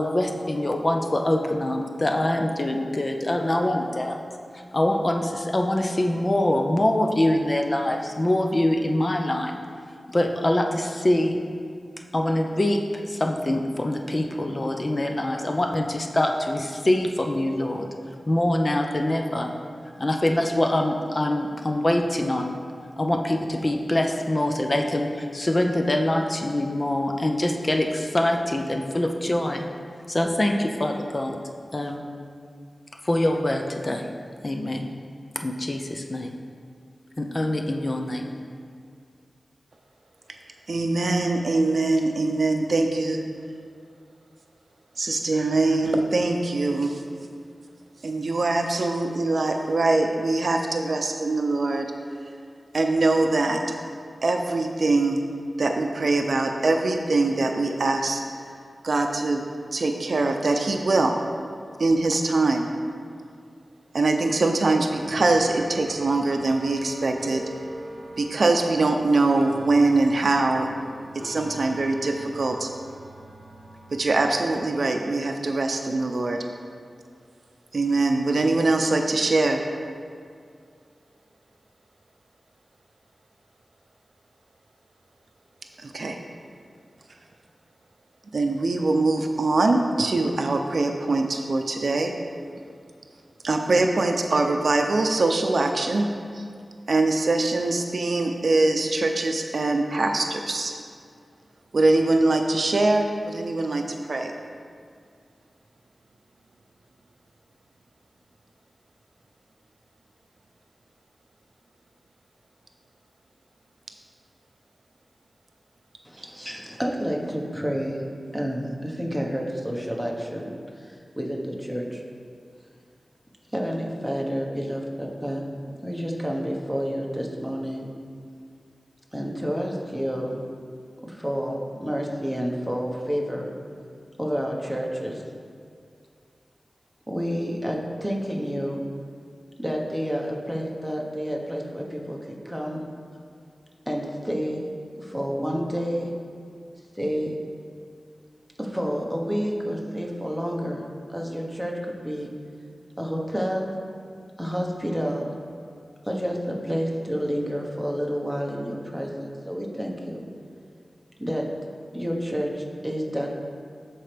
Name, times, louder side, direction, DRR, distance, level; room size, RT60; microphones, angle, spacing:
voice 1, 0.0-4.2 4.7-9.5 10.1-11.4 12.1-17.9 18.3-19.5 20.0-22.6 23.0-29.7 30.1-31.4 31.7-32.1 33.0-34.1 34.4-34.9 35.4-36.3 37.2-38.3, left 1 dB, 35° left, 3 dB, 0.6 m, -24 dB
voice 2, 40.7-43.2 44.9-47.0 48.0-52.3 52.7-53.6 54.2-55.2 55.6-58.6 58.8-61.2 61.8-62.7 63.9-67.4 68.2-70.7 71.1-72.7 73.9-76.4 77.7-79.6 85.8-86.2 87.1-87.2 88.3-92.1 93.4-96.5 96.9-100.8 101.7-104.3, right 2 dB, 70° right, 4 dB, 0.5 m, -23 dB
sound 1, 64.8-74.5, right 1 dB, 45° right, 1.0 m, -42 dB
voice 3, 116.0-122.0 123.5-125.4 125.8-127.9 129.1-130.4 131.0-133.6 134.2-135.2 137.1-138.8 139.6-142.8 143.9-144.7 145.0-146.1 146.9-147.3 148.6-152.3 153.0-153.7 154.4-155.3 156.0-160.2 161.2-161.5 161.9-163.4, equal, ahead, -1 dB, 1.2 m, -29 dB
12.5 x 4.4 x 3.4 m, 2.3 s
wide cardioid pair, 65°, 0 cm